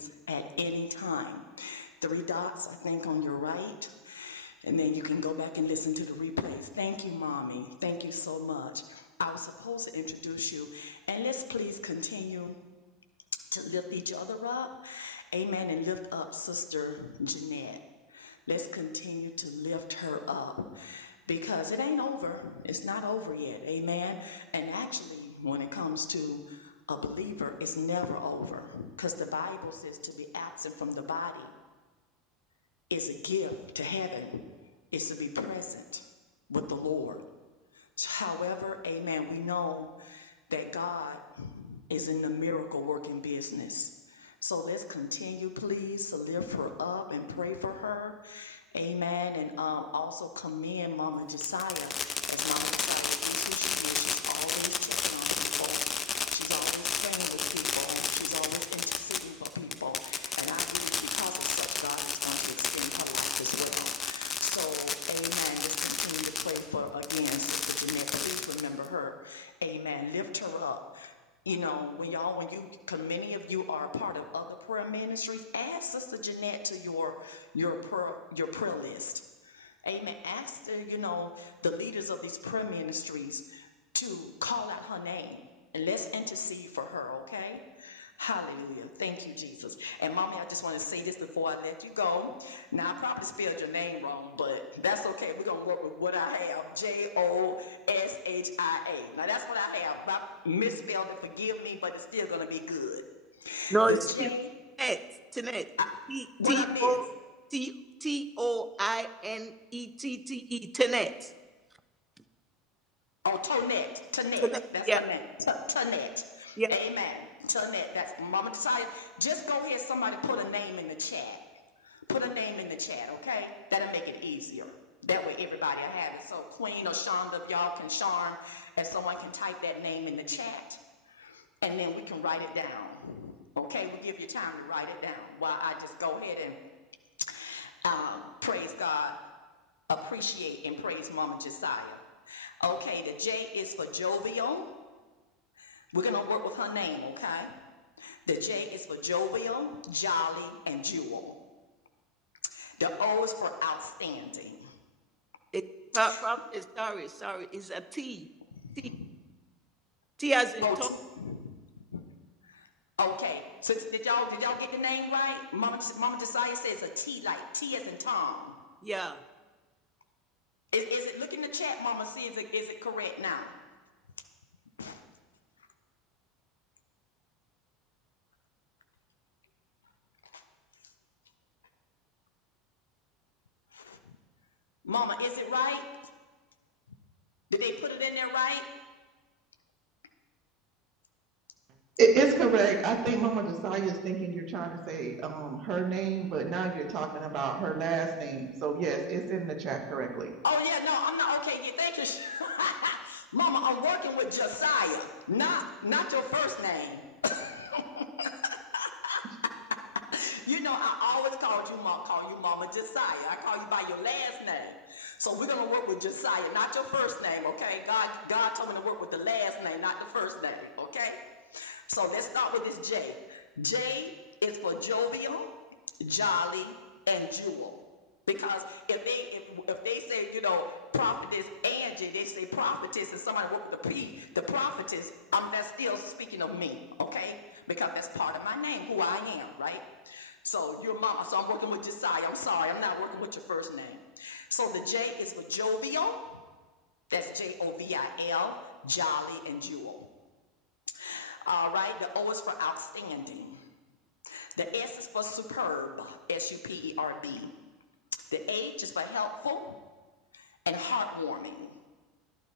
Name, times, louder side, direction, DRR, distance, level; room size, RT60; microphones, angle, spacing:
voice 1, 0.0-12.5 13.5-17.8 18.1-31.5 32.9-34.4 34.9-36.0 36.5-37.2 37.8-71.1 71.5-79.1 79.4-83.7 83.9-85.4 85.7-103.0 103.4-104.5 105.8-105.9 106.4-107.0 113.2-114.5 114.7-121.4 121.8-124.7 125.0-130.8 131.1-136.5 137.2-139.2 139.9-142.0 142.3-144.6 145.6-147.5 148.0-151.3 152.5-154.8 156.1-156.2 158.7-159.1 160.6-161.6 161.9-162.0 162.5-162.7 163.0-168.5 170.7-173.5 174.8-175.0 180.3-180.4 183.7-184.0 184.8-185.8 187.5-188.6 200.4-221.2 221.5-224.1 224.4-225.5 226.0-226.7 227.1-227.7 228.3-239.8 240.1-246.2 247.1-248.6 248.8-250.0 250.9-253.7 254.2-257.5 258.1-259.7 260.3-261.7, left 5 dB, 75° left, 11 dB, 0.5 m, -32 dB
Fireworks, 51.4-66.6 67.0-68.9, left 6 dB, 30° left, 0.9 m, -32 dB
voice 2, 103.7-104.3 104.8-105.0 105.3-105.7 106.1-107.0 107.5-107.7 108.0-111.3 114.4-114.5 114.9-115.0 116.6-116.7 155.5-155.6 155.9-158.3 160.2-160.9 168.8-169.2, right 2 dB, 10° right, 12 dB, 0.6 m, -30 dB
voice 3, 192.0-200.3, right 5 dB, 45° right, 4 dB, 1.6 m, -29 dB
16.5 x 11.5 x 2.9 m, 1.3 s
figure-of-eight pair, 70°, 0 cm